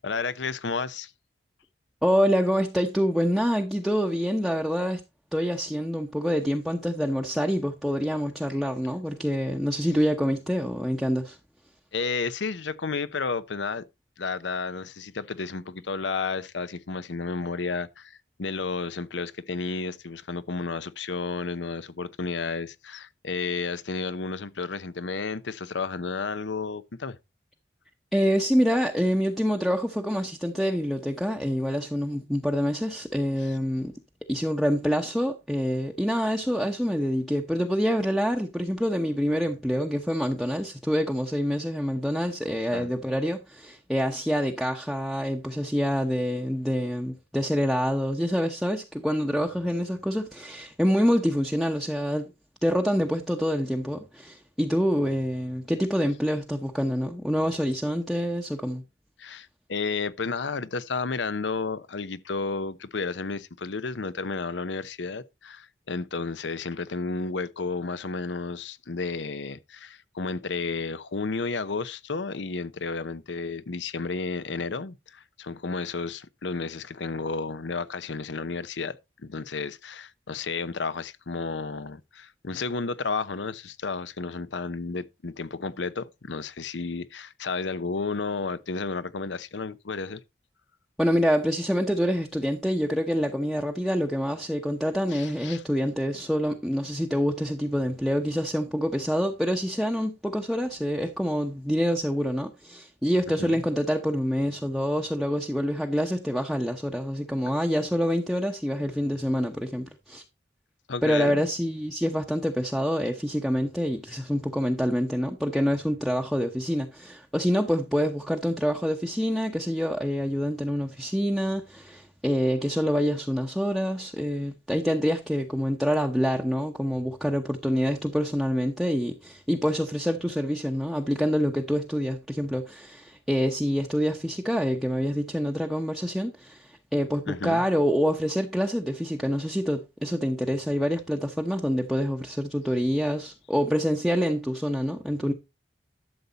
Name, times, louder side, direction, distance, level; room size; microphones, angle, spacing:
voice 1, 0.0-1.1 11.9-13.8 14.2-27.2 33.4-33.5 42.7-42.9 59.2-90.2 95.1-95.6 103.4-103.6 110.9-111.4 137.3-137.6, left 4 dB, 85° left, 0.7 m, -32 dB
voice 2, 2.0-5.0 5.3-11.4 28.1-33.9 34.3-52.3 52.6-58.8 91.0-110.2 111.0-145.3, equal, ahead, 0.8 m, -26 dB
12.0 x 7.0 x 4.0 m
head